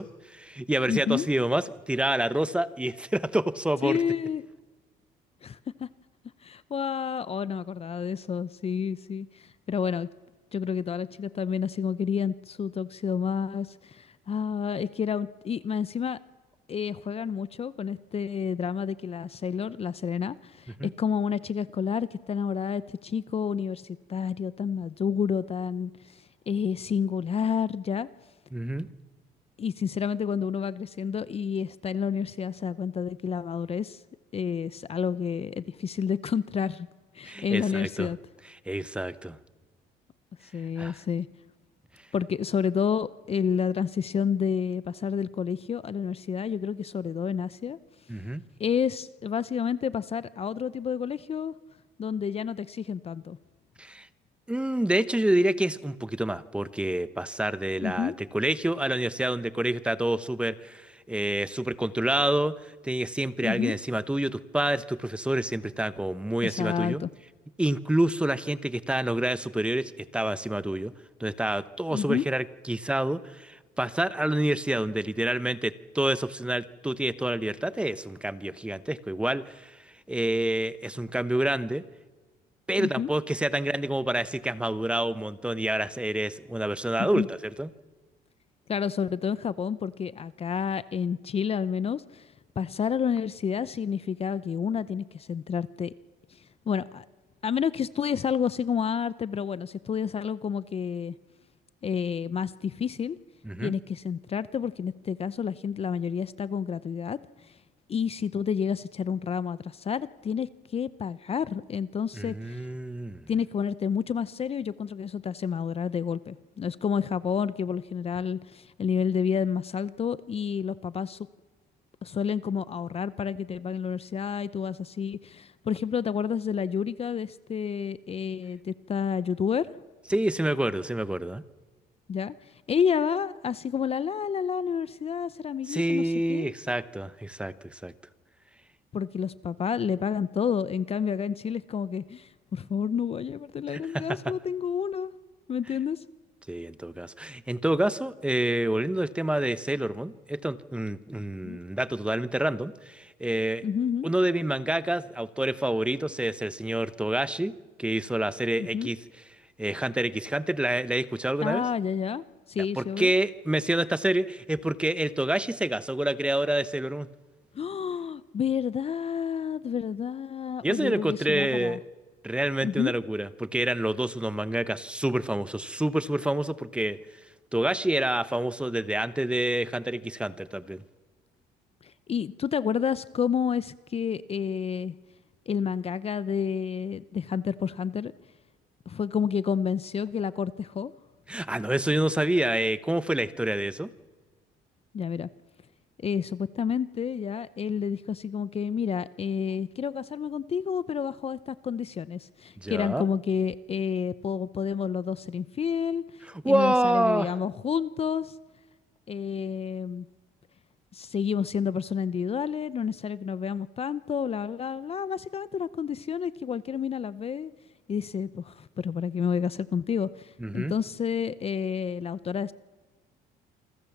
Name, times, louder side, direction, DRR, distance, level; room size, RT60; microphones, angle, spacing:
voice 1, 0.0-4.0 20.8-20.9 28.5-28.9 37.3-38.1 38.7-39.4 40.8-41.0 48.1-48.4 53.8-54.1 54.5-67.0 67.6-70.9 71.2-79.8 80.1-81.8 82.7-87.7 103.4-103.7 112.1-113.2 130.1-131.4 135.7-137.9 143.7-143.8 144.1-144.3 146.5-153.6 154.0-157.5 157.8-159.0 159.6-161.6 162.8-167.1 170.6-171.8 172.2-177.0 177.5-180.8 191.3-193.9 202.6-203.0 206.4-207.3 220.4-220.7, right 1 dB, 5° right, 14 dB, 1.0 m, -28 dB
voice 2, 0.9-1.3 3.8-4.4 5.4-5.9 6.4-10.1 10.5-16.2 16.7-28.1 29.6-34.0 34.3-36.9 37.1-38.2 40.5-41.3 42.1-47.8 48.6-51.5 52.0-53.4 57.8-58.1 63.4-63.8 66.4-67.1 71.9-72.2 82.8-83.1 87.0-87.3 88.7-95.9 96.7-97.0 97.4-101.1 101.8-103.2 103.6-107.2 107.4-107.5 107.9-112.7 113.3-121.3 122.0-129.7 132.1-136.5 138.9-145.1 145.5-146.0 151.4-151.6 153.6-154.1 158.6-158.9 161.4-163.1 167.5-171.8 172.6-172.9 181.8-184.9 185.5-188.1 188.9-190.9 194.9-195.3 196.0-206.0 206.4-208.4 209.1-210.1 210.9-217.5 217.9-222.5, left 7 dB, 35° left, 16 dB, 0.7 m, -30 dB
28.0 x 24.0 x 7.2 m, 1.3 s
cardioid pair, 110°, 17 cm